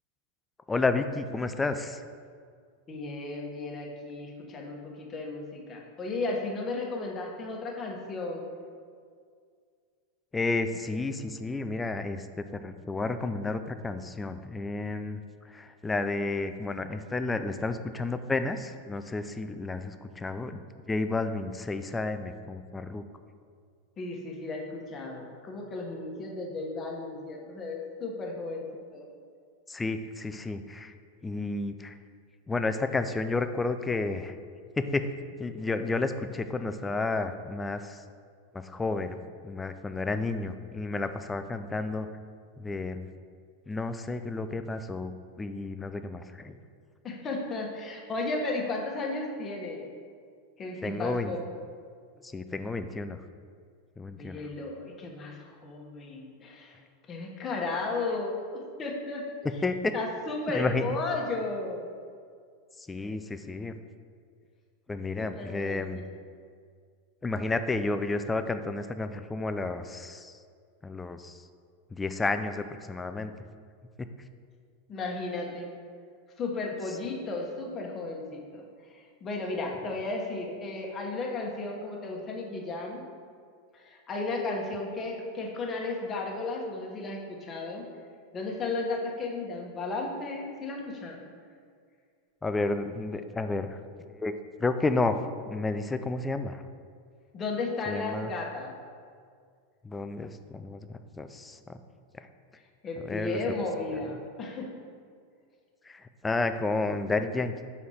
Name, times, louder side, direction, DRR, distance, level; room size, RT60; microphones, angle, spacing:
voice 1, 0.7-2.0 10.3-15.2 15.5-20.6 20.9-23.0 29.7-30.9 31.2-31.9 32.5-34.4 34.8-35.1 35.4-38.0 38.5-39.2 39.4-42.1 42.6-43.1 43.7-45.1 45.4-46.6 50.8-51.3 52.2-53.2 54.0-54.4 59.4-59.9 60.5-61.0 62.8-63.8 64.9-66.0 67.2-70.3 70.8-71.4 71.9-73.3 74.0-74.1 92.4-93.8 94.1-94.3 94.6-96.6 97.9-98.3 99.8-101.8 102.1-102.3 103.1-103.4 105.9-107.6, left 3 dB, 15° left, 9 dB, 0.4 m, -31 dB
voice 2, 2.9-8.4 24.0-29.0 47.0-49.8 50.6-51.4 54.2-56.7 57.1-59.3 59.9-61.8 65.2-66.0 74.9-75.7 76.4-78.6 78.9-83.0 83.7-87.9 88.3-91.2 97.3-98.7 102.8-104.7, left 3 dB, 30° left, 0 dB, 1.2 m, -34 dB
4.8 x 4.2 x 5.5 m, 2.1 s
hypercardioid pair, 110°, 0 cm